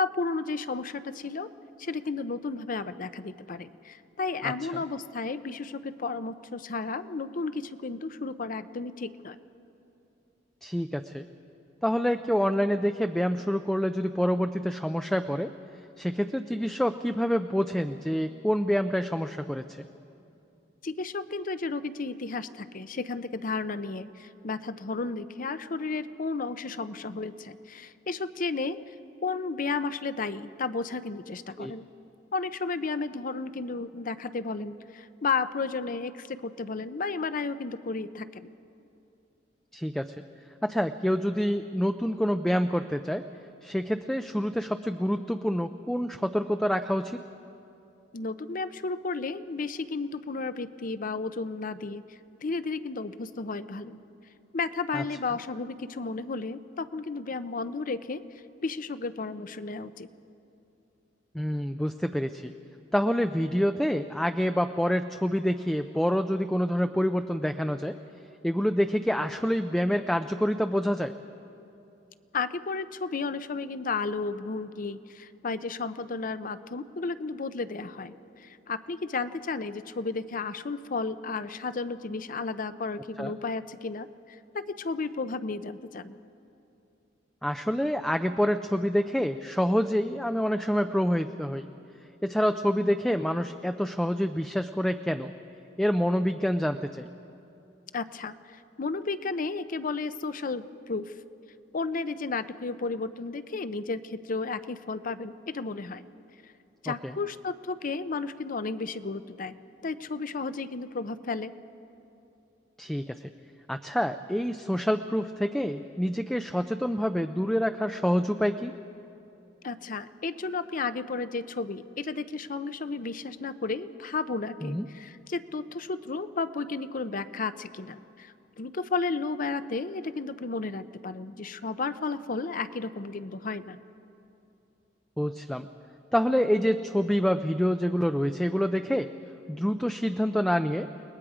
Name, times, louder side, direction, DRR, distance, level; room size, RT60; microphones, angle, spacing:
voice 1, 0.0-1.5 1.8-9.4 20.8-28.9 29.2-31.9 32.3-38.5 48.1-54.0 54.5-58.2 58.6-60.1 72.3-86.2 97.9-101.1 101.7-106.0 106.8-109.6 109.8-111.5 119.6-133.8, left 4 dB, 45° left, 13 dB, 0.6 m, -33 dB
voice 2, 10.6-11.2 11.8-15.5 16.0-19.9 31.6-31.7 39.7-40.0 40.6-43.2 43.6-47.2 54.9-55.0 61.3-62.5 62.9-67.9 68.4-71.1 83.2-83.3 87.4-91.7 92.2-95.3 95.8-97.1 106.9-107.1 112.8-113.3 113.7-118.7 124.6-124.9 135.2-135.7 136.1-139.1 139.5-140.9, equal, 5° left, 7 dB, 0.4 m, -27 dB
29.5 x 20.0 x 4.9 m, 2.7 s
head